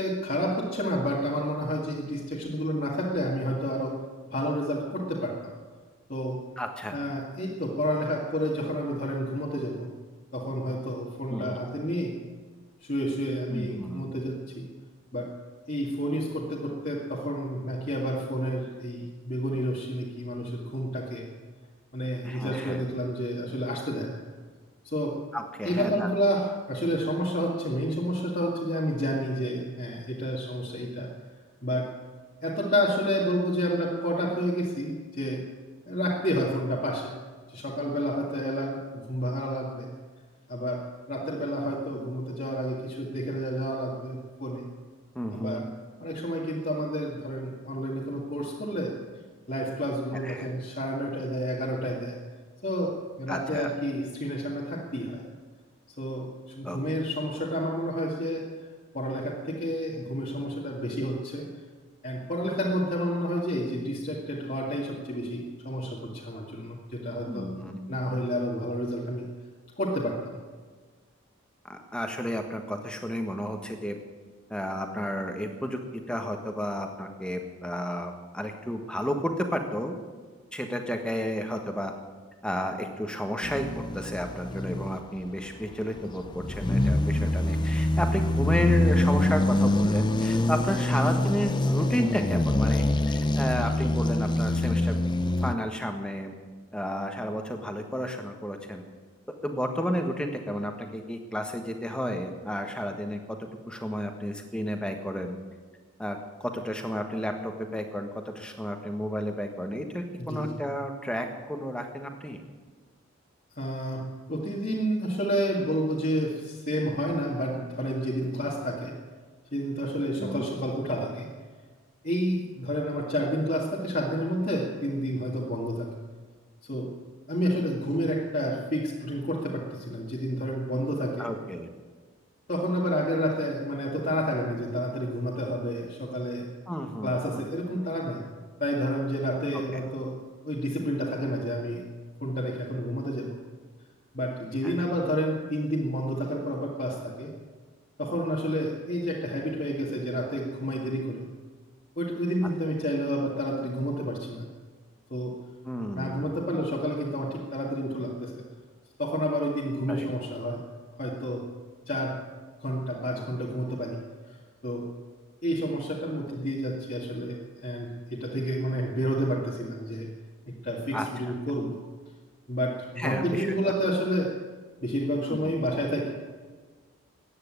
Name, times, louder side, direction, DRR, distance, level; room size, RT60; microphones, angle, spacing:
voice 1, 0.0-4.0 4.3-5.5 6.1-6.4 6.9-9.9 10.3-12.2 12.8-14.7 15.1-15.3 15.7-21.3 21.9-24.2 24.8-25.2 25.6-31.1 31.6-31.9 32.4-35.4 35.9-37.1 37.5-39.9 40.5-40.8 41.1-44.7 45.3-45.6 46.0-48.9 49.5-52.2 52.6-55.2 56.0-56.3 56.6-58.5 58.9-61.5 62.0-67.5 67.9-69.3 69.8-70.4 90.9-91.1 110.2-110.6 113.5-118.9 119.5-121.3 122.0-125.9 126.6-126.9 127.3-131.3 132.5-136.5 137.0-138.3 138.6-140.2 140.4-141.8 142.2-143.4 144.1-147.3 148.0-151.3 152.0-154.5 155.1-155.4 155.9-158.4 159.0-160.6 161.0-161.4 161.9-162.2 162.6-164.0 164.3-164.4 164.6-164.9 165.4-170.1 170.5-171.8 172.5-174.3 174.8-176.1, equal, 40° left, -4 dB, 2.0 m, -30 dB
voice 2, 6.6-7.0 11.3-11.6 13.5-14.1 22.2-22.8 25.3-26.1 45.1-45.6 50.1-50.5 53.3-53.7 56.6-56.8 67.2-67.8 71.7-74.0 74.5-79.9 80.5-81.9 82.4-94.9 95.4-96.3 96.7-98.8 99.4-103.4 103.7-105.4 106.0-106.2 106.4-112.4 120.2-120.5 131.2-131.7 136.7-137.4 144.6-144.7 155.6-156.2 159.9-160.1 170.9-171.3 173.0-173.7 175.3-175.5, equal, 5° left, 4 dB, 1.4 m, -32 dB
sound 1, 83.4-85.1 85.7-95.6, left 1 dB, 20° left, 0.5 m, -25 dB
15.0 x 9.7 x 9.7 m, 1.4 s
head